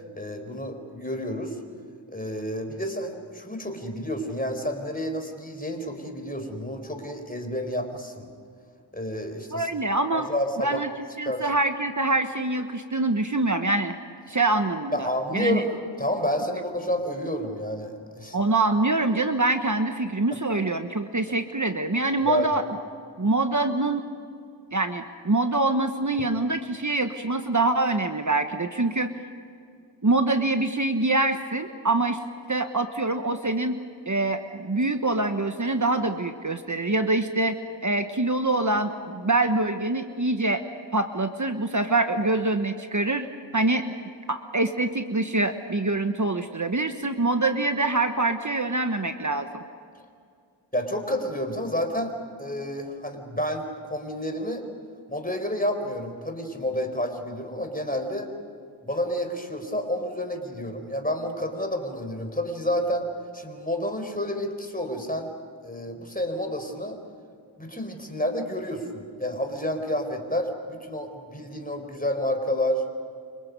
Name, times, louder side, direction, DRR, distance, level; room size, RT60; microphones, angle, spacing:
voice 1, 0.2-1.6 2.1-8.3 8.9-9.7 10.1-10.8 11.2-11.5 14.9-15.7 16.0-18.4 20.3-20.4 22.2-22.5 50.7-52.1 52.4-54.6 55.1-58.3 58.8-63.1 63.3-65.3 65.6-67.0 67.6-72.8, equal, 20° left, 5 dB, 4.4 m, -29 dB
voice 2, 9.5-10.3 10.6-10.9 11.2-13.9 14.3-15.1 15.3-15.6 18.3-22.6 23.2-24.0 24.7-29.1 30.0-32.2 32.5-33.8 34.1-37.6 37.8-40.6 40.9-43.3 43.5-43.8 44.3-49.6, right 2 dB, 40° right, 7 dB, 1.3 m, -25 dB
29.5 x 26.0 x 5.4 m, 2.3 s
wide cardioid pair, 50°, 47 cm